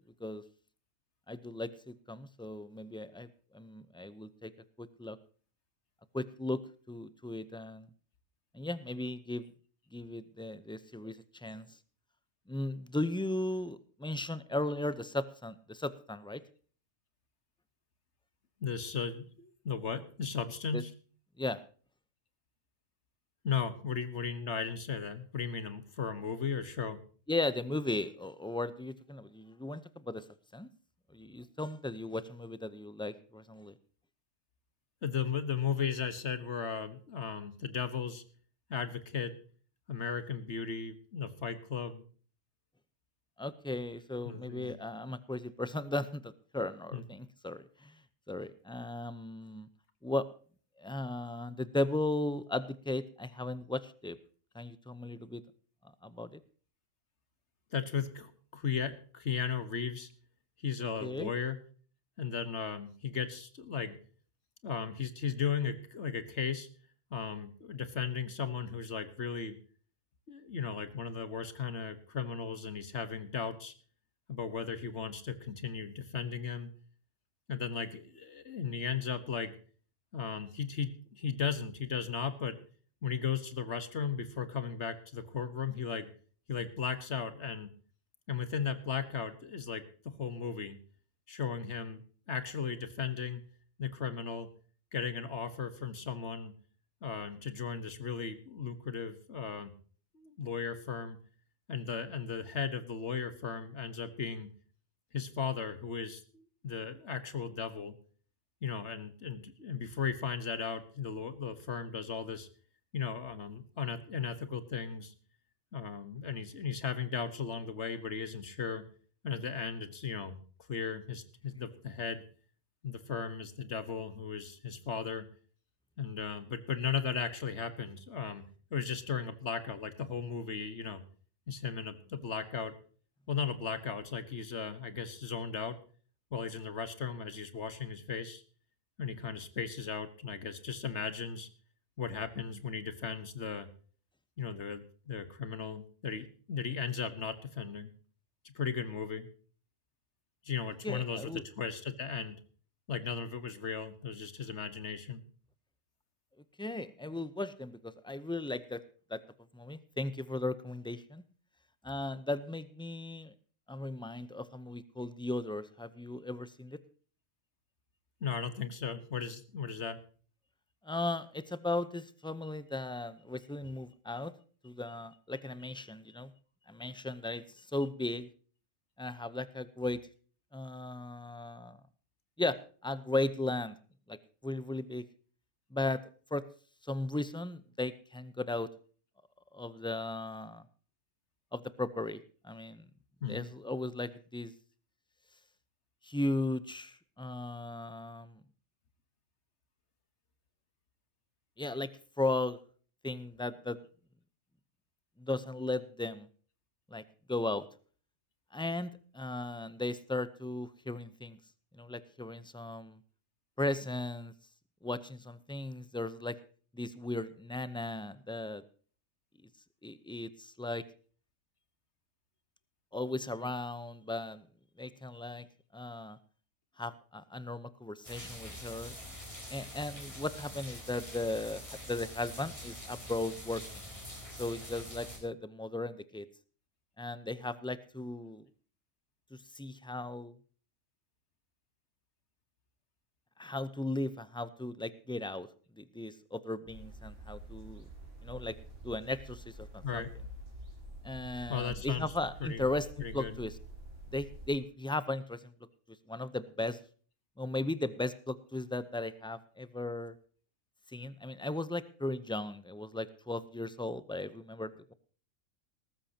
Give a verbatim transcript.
because I do like sitcoms. So maybe I I, um, I will take a quick look a quick look to to it, and and yeah, maybe give give it the, the series a chance. Mm, do you mention earlier the substance the substance, right? This uh, the what? The The substance? Yeah, No. What do you? What do you? No, I didn't say that. What do you mean um, for a movie or show? yeah, the movie. Or, or what are you talking about? You, you want to talk about the substance? Or you, you told me that you watched a movie that you liked recently. The mo- the movies I said were uh, um, The Devil's Advocate, American Beauty, The Fight Club. Okay, so maybe uh, I'm a crazy person than that turn or Mm. thing. Sorry, sorry. Um, what? Uh, the Devil Advocate. I haven't watched it. Can you tell me a little bit uh, about it? That's with Ke- Keanu Reeves. He's a Okay. lawyer, and then uh, he gets like um, he's he's doing a like a case um, defending someone who's like really you know like one of the worst kind of criminals, and he's having doubts about whether he wants to continue defending him. And then like and he ends up like um, he he he doesn't he does not. But when he goes to the restroom before coming back to the courtroom, he like he like blacks out, and and within that blackout is like the whole movie showing him actually defending the criminal, getting an offer from someone uh, to join this really lucrative uh, lawyer firm, and the and the head of the lawyer firm ends up being his father, who is the actual devil, you know. And and, and before he finds that out, the law- the firm does all this, you know, um, uneth- unethical things, um, and he's and he's having doubts along the way, but he isn't sure. And at the end, it's you know clear his, his the, the head of the firm is the devil, who is his father, and uh, but but none of that actually happened. Um, it was just during a blackout. Like the whole movie, you know, is him in a, a blackout. Well, not a blackout. It's like he's uh, I guess zoned out while he's in the restroom as he's washing his face, and he kind of spaces out, and I guess just imagines what happens when he defends the you know the the criminal that he that he ends up not defending. It's a pretty good movie. You know, it's one of Okay. those I with a will. twist at the end. Like none of it was real. It was just his imagination. Okay, I will watch them because I really like that that type of movie. Thank you for the recommendation. Uh, that made me a remind of a movie called The Others. Have you ever seen it? No, I don't think so. What is what is that? Uh, it's about this family that recently moved out to the like an a mansion, you know, a mansion that it's so big and have like a great, uh, yeah, a great land, like really really big. But for some reason, they can't get out of the of the property. I mean, there's Mhm. always like this huge um yeah, like frog thing that that doesn't let them like go out, and uh, they start to hearing things, you know, like hearing some presence, watching some things. There's like this weird nana that it's i- it's like always around, but they can like uh, have a, a normal conversation with her. And, and what happened is that the that the husband is abroad working, so it's just like the, the mother and the kids, and they have like to to see how how to live and how to like get out the, these other beings, and how to, you know, like do an exorcism or Right. something. Oh, that And they have sounds an pretty interesting pretty plot good. twist. They they have an interesting plot twist. One of the best, or maybe the best plot twist that that I have ever seen. I mean, I was like very young. I was like twelve years old, but I remember the,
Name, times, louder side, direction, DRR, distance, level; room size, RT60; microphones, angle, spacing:
voice 1, 1.3-3.3 3.5-4.5 4.8-5.2 6.1-6.6 6.9-7.9 8.5-9.4 9.9-11.7 12.5-16.4 20.7-20.8 21.4-21.6 27.3-30.3 30.5-30.7 31.1-33.8 43.4-48.0 48.3-49.7 50.0-50.3 50.8-54.2 54.5-55.4 56.0-56.4 61.0-61.3 150.8-151.4 156.6-158.8 159.1-159.2 159.5-161.2 161.8-163.3 163.7-166.8 170.8-174.3 174.6-176.3 176.7-178.3 179.0-180.0 180.5-181.8 182.4-183.8 184.1-184.2 184.4-185.1 185.7-186.0 186.3-186.4 186.9-188.7 189.5-190.6 191.5-192.9 193.3-194.5 196.0-198.4 201.6-201.9 202.2-202.6 203.0-203.8 205.2-206.3 206.9-207.7 208.5-211.4 211.7-213.0 213.6-214.3 214.8-216.4 216.7-218.6 219.8-220.8 222.9-224.5 224.8-225.5 225.7-226.2 226.8-228.9 229.5-233.6 234.4-236.2 237.0-238.5 239.3-240.3 243.4-245.5 245.8-247.8 248.2-248.6 248.8-250.0 251.0-253.6 254.1-255.5 256.1-256.8 257.4-260.1 260.9-264.9, left 2 dB, 5° left, 15 dB, 0.4 m, -36 dB
voice 2, 18.6-20.9 23.4-27.0 35.0-38.2 38.7-39.3 39.9-42.0 44.2-44.8 46.9-47.0 57.7-60.1 60.6-61.6 62.2-64.0 64.6-66.7 67.1-69.6 70.3-73.7 74.3-76.7 77.5-79.6 80.1-82.6 83.0-86.1 86.5-87.7 88.3-89.8 90.2-90.8 91.3-92.0 92.3-93.4 93.8-94.5 94.9-96.5 97.0-99.7 100.1-101.2 101.7-104.5 105.1-107.9 108.6-112.5 112.9-115.1 115.7-118.8 119.2-120.4 120.7-122.2 122.8-125.2 126.0-128.4 128.7-131.0 131.5-132.7 133.3-135.8 136.3-138.4 139.0-141.5 142.0-143.7 144.4-147.9 148.4-149.3 150.4-152.3 152.9-155.2 168.2-170.0 193.2-193.4 249.8-250.1 251.5-252.1 252.4-252.6 253.0-253.4, left 6 dB, 55° left, 12 dB, 1.5 m, -36 dB
sound 1, 228.0-235.2, equal, 25° left, 5.2 m, -45 dB
sound 2, 246.7-254.6, right 1 dB, 60° right, 4.1 m, -47 dB
18.5 x 14.5 x 2.9 m, 0.41 s
omnidirectional pair, 1.4 m